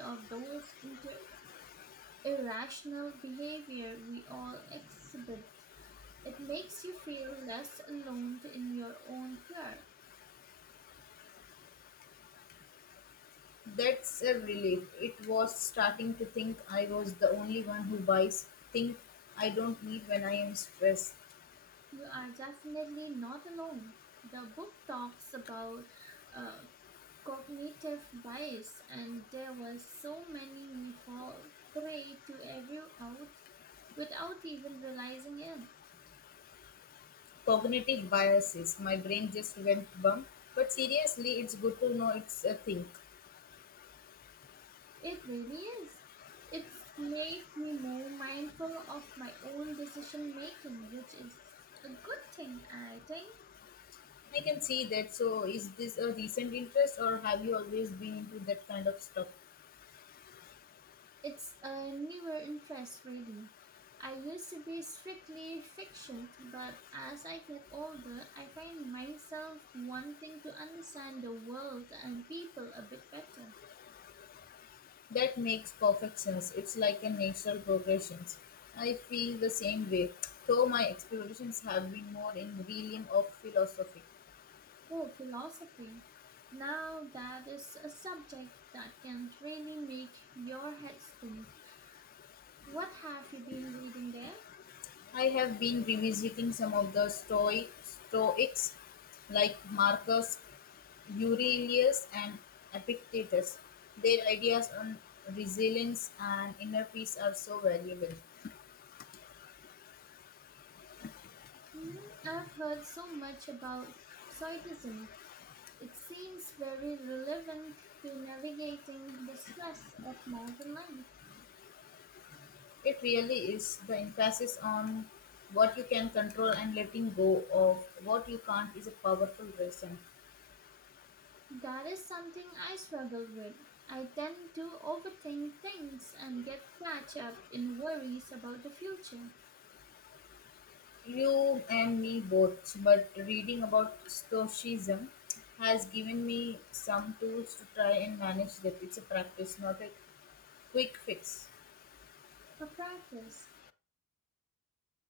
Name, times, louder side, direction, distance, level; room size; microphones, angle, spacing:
voice 1, 0.0-1.6 2.2-5.5 5.8-9.8 21.9-24.0 24.2-26.7 27.2-33.3 34.0-35.7 45.0-45.9 46.5-51.4 51.8-53.4 61.2-63.5 64.0-73.5 84.9-86.0 86.5-92.1 92.7-94.4 111.7-113.9 114.3-115.1 115.8-121.4 122.3-122.6 131.5-139.3 152.6-153.5, right 3 dB, 15° right, 0.5 m, -44 dB
voice 2, 13.7-18.3 18.7-18.9 19.4-21.0 37.5-40.2 40.6-42.8 54.3-59.2 75.1-78.2 78.8-80.1 80.5-83.2 83.5-83.7 95.1-97.7 98.1-98.7 99.3-100.3 101.1-102.4 102.7-103.5 104.0-105.0 105.3-108.0 122.8-125.0 125.5-128.7 129.0-130.0 141.1-143.9 144.3-145.1 145.6-146.6 146.9-147.4 147.8-148.7 149.1-149.9 150.7-151.2, left 6 dB, 40° left, 0.4 m, -32 dB
7.9 x 6.7 x 2.4 m
head